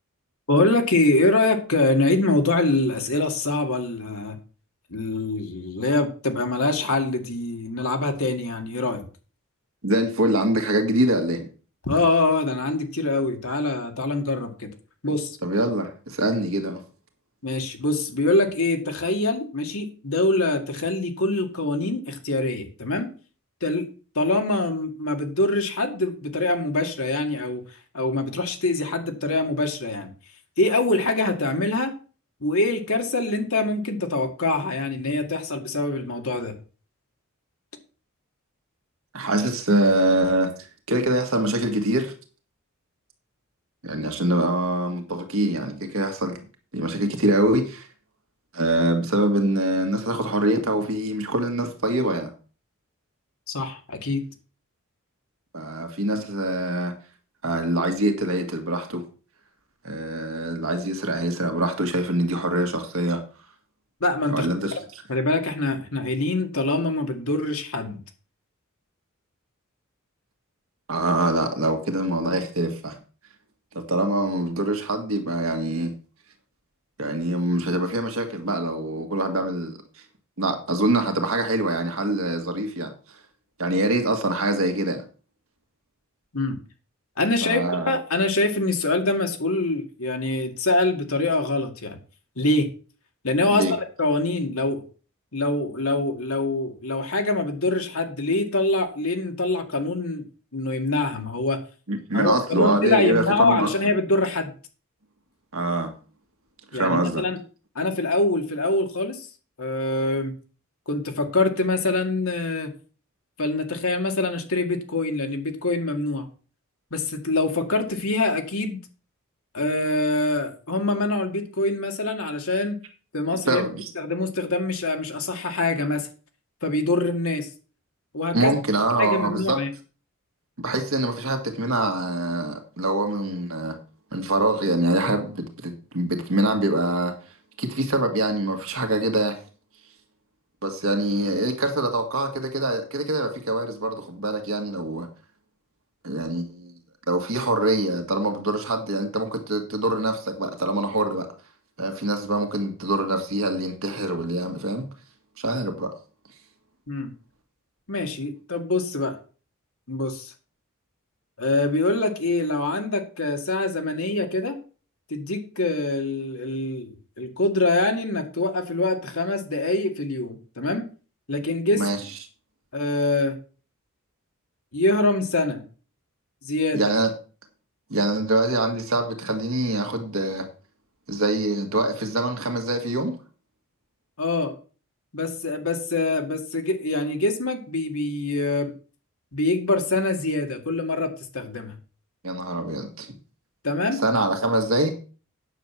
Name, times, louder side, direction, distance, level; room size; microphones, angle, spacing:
voice 1, 0.5-4.4 4.9-9.0 11.8-14.7 15.0-15.4 17.4-23.1 23.6-23.8 24.2-27.6 27.9-30.1 30.6-31.9 32.4-36.6 53.5-54.2 64.0-64.5 65.1-68.0 86.3-86.6 87.2-92.0 92.4-92.7 93.2-94.8 95.3-100.2 100.5-101.6 102.1-104.5 106.7-107.4 107.8-109.3 109.6-110.3 110.9-112.7 113.4-116.3 116.9-118.8 119.5-122.8 123.1-123.6 124.0-126.1 126.6-127.5 128.1-128.5 129.0-129.7 156.9-157.1 157.9-159.2 159.9-160.3 161.4-164.6 165.1-170.9 171.3-171.9 172.7-173.4 174.7-175.6 176.4-176.8 184.2-184.5 185.1-188.7 189.3-191.7 193.6-194.0, left 2 dB, 80° left, 2.1 m, -24 dB
voice 2, 9.8-11.5 15.4-16.8 39.1-40.5 40.9-42.1 43.8-46.4 46.7-47.9 48.5-52.3 55.5-57.0 57.4-59.0 59.8-63.2 64.3-65.0 70.9-73.0 73.7-75.9 77.0-79.8 80.4-82.9 83.6-85.0 87.4-87.9 93.5-93.7 101.9-103.7 105.5-105.9 106.7-107.3 123.5-123.9 128.3-129.6 130.6-133.8 134.1-137.2 137.6-139.4 140.6-145.1 146.0-146.7 147.1-151.3 151.8-154.9 155.4-155.9 171.8-172.0 176.7-177.1 177.9-180.5 181.1-183.1 192.2-193.1 194.0-194.9, right 1 dB, 70° right, 1.9 m, -24 dB
9.3 x 7.1 x 6.1 m
head